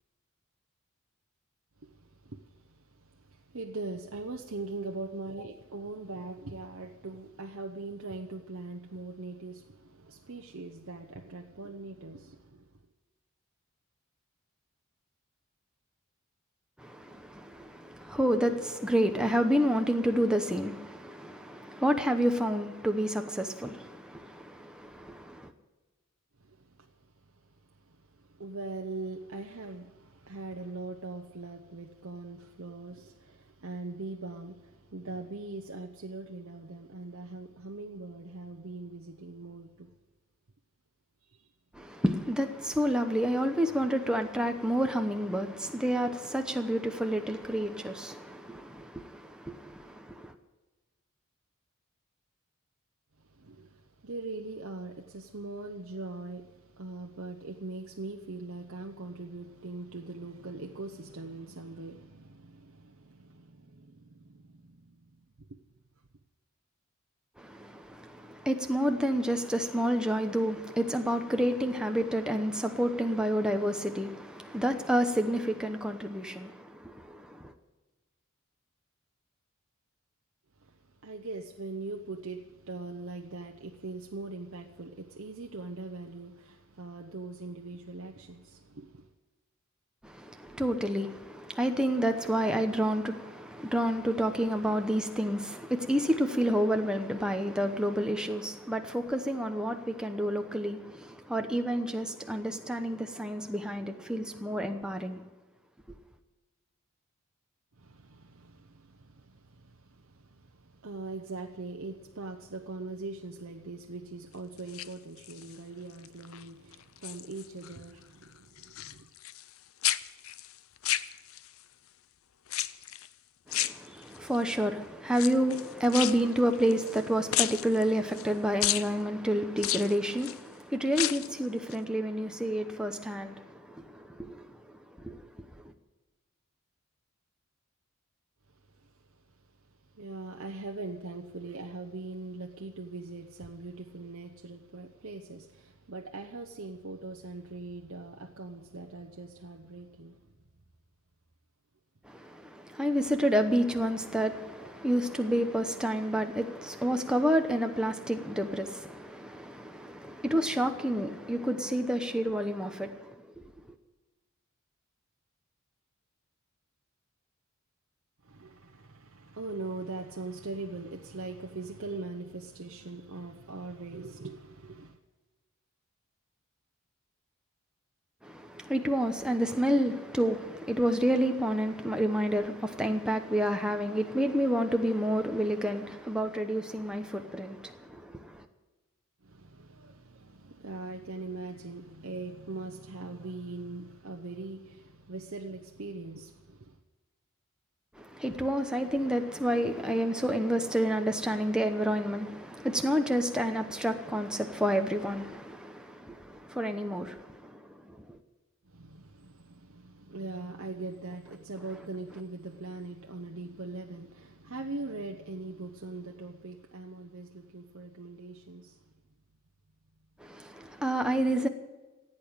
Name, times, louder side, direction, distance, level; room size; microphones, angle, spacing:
voice 1, 1.8-12.7 26.4-39.9 41.2-41.5 53.2-65.1 80.6-89.1 107.8-119.1 138.8-139.1 139.7-150.3 168.2-175.0 189.2-196.8 208.6-218.8, right 3 dB, 75° right, 0.9 m, -41 dB
voice 2, 16.8-25.5 41.7-50.3 67.4-77.5 90.0-105.2 123.5-134.5 135.0-135.2 135.6-135.7 152.0-163.4 178.2-188.4 198.0-208.2 220.2-221.5, equal, 5° right, 0.8 m, -29 dB
sound 1, 114.6-115.6 116.0-116.4 116.7-117.8 118.0-119.6 119.8-121.6 122.5-123.1 123.5-124.4 125.1-127.0 127.3-128.3 128.6-128.9 129.6-130.4 130.9-131.4 131.7-131.8, left 13 dB, 80° left, 0.5 m, -32 dB
15.5 x 8.7 x 8.9 m
head